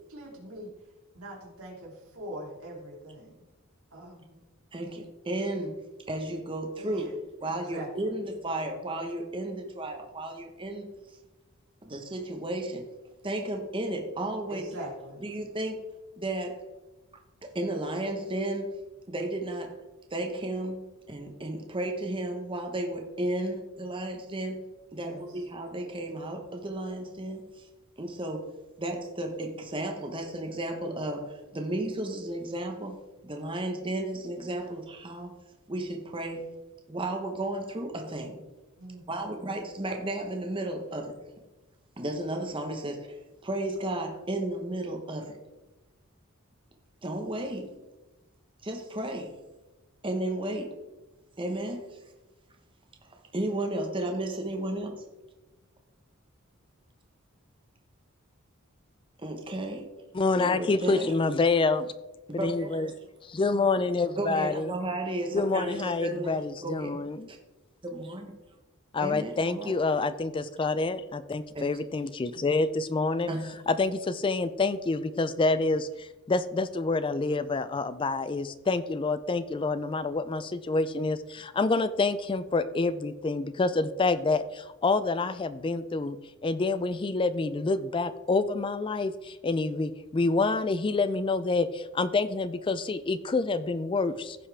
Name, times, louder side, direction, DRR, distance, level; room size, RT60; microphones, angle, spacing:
voice 1, 0.1-0.7 1.1-3.4 3.9-4.4 6.8-7.1 7.6-7.9 14.5-15.2 24.9-25.4 38.8-39.3, right 1 dB, 85° right, -3 dB, 3.1 m, -43 dB
voice 2, 4.7-5.8 6.1-7.1 7.4-11.2 11.8-12.9 13.2-14.8 15.2-15.9 16.2-16.6 17.4-18.8 19.1-19.7 20.1-24.6 24.9-27.7 28.0-28.5 28.8-33.0 33.2-35.3 35.7-36.4 36.9-38.4 39.1-41.2 42.0-45.4 47.0-47.7 48.6-49.3 50.0-50.8 51.4-52.0 53.0-55.0 59.2-59.9 60.4-61.1 62.3-62.9 64.2-66.9 67.3-67.4 67.8-68.3 69.0-69.7 71.5-71.7 73.3-73.6, right 1 dB, 25° right, 3 dB, 1.0 m, -33 dB
voice 3, 60.1-61.9 62.3-62.9 63.2-64.7 65.3-67.3 68.9-73.3 73.7-86.2 86.4-94.4, left 3 dB, 25° left, 13 dB, 0.3 m, -27 dB
16.0 x 5.6 x 3.4 m, 1.1 s
head